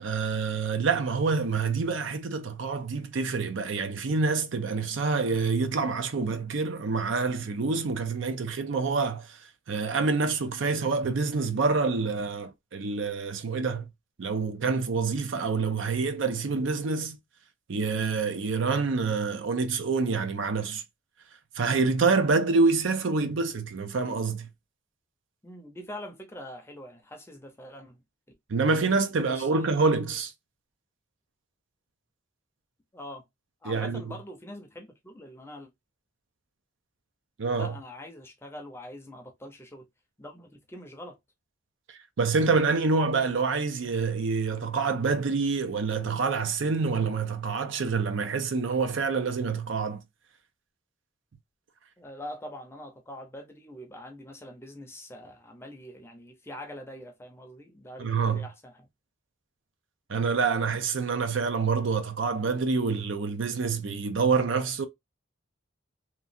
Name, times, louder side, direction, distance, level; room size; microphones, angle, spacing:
voice 1, 0.0-13.9 14.2-17.2 17.7-20.8 21.5-24.5 28.5-30.3 33.6-34.0 37.4-37.7 41.9-50.0 58.0-58.5 60.1-64.9, right 4 dB, 65° right, 0.5 m, -27 dB
voice 2, 25.4-28.0 28.9-29.7 32.9-33.2 33.6-35.7 37.6-39.9 40.2-41.2 52.0-58.9, left 1 dB, 10° left, 0.6 m, -44 dB
3.0 x 2.3 x 2.5 m
head